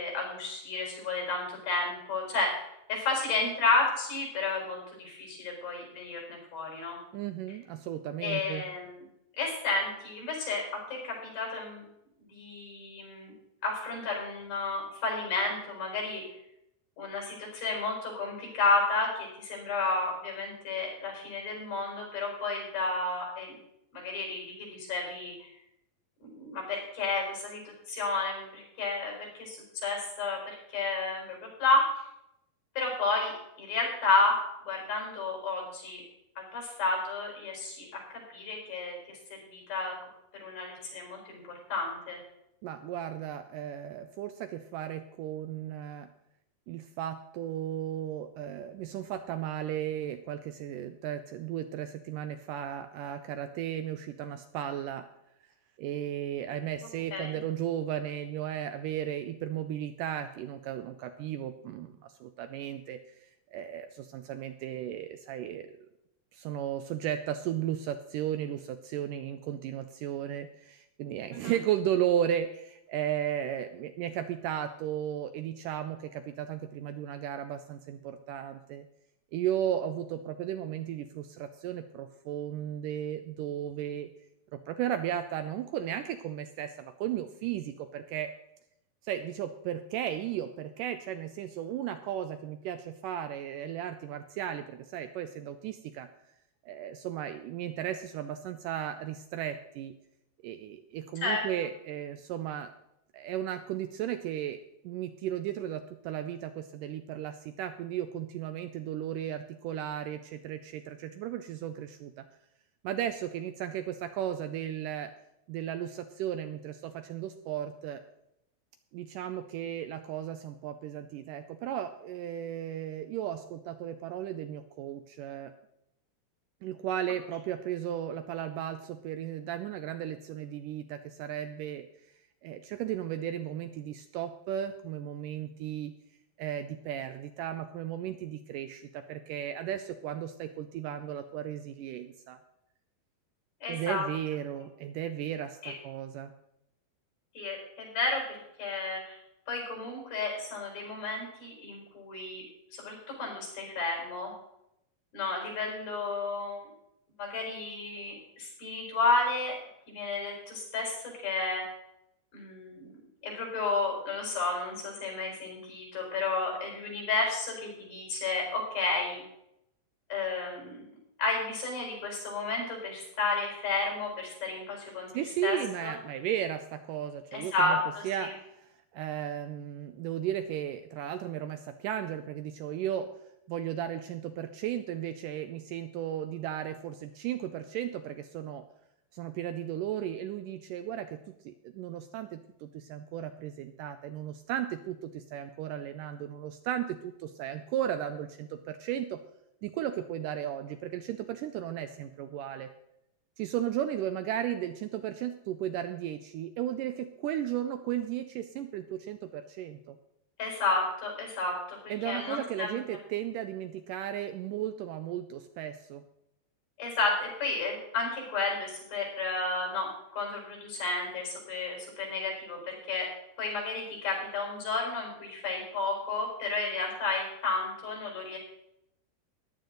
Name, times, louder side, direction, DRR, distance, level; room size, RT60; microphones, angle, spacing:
voice 1, 0.0-7.0 8.2-9.0 9.4-11.8 12.3-13.3 13.6-16.2 17.0-23.5 23.9-25.3 26.2-27.6 27.9-31.9 32.8-33.3 33.6-34.4 34.7-36.0 36.4-38.0 38.3-39.2 39.5-39.9 40.3-42.2 57.1-57.3 71.3-71.5 101.2-101.4 143.6-144.1 145.6-145.7 147.3-149.2 149.5-152.4 152.7-154.3 155.1-156.6 157.2-159.6 159.9-161.6 162.3-162.9 163.2-169.2 170.1-170.8 171.2-175.1 175.4-175.6 175.8-175.9 177.3-178.3 210.4-212.8 216.8-223.1 223.4-228.4, left 3 dB, 80° left, -1 dB, 6.5 m, -32 dB
voice 2, 7.1-8.7 42.6-46.1 46.7-55.0 55.8-63.0 63.5-65.9 66.3-78.9 79.3-84.1 84.5-88.3 89.0-96.1 96.6-99.9 100.4-102.7 103.1-104.6 104.8-112.2 112.8-115.1 115.5-118.0 118.9-125.5 126.6-131.9 132.4-135.9 136.4-142.4 143.7-146.3 175.1-177.8 178.0-178.3 178.9-183.1 183.5-188.6 189.1-191.2 191.5-199.2 199.6-202.7 203.4-210.0 211.9-216.0, right 11 dB, 80° right, 9 dB, 2.0 m, -35 dB
14.5 x 11.0 x 3.9 m, 0.81 s
omnidirectional pair, 4.3 m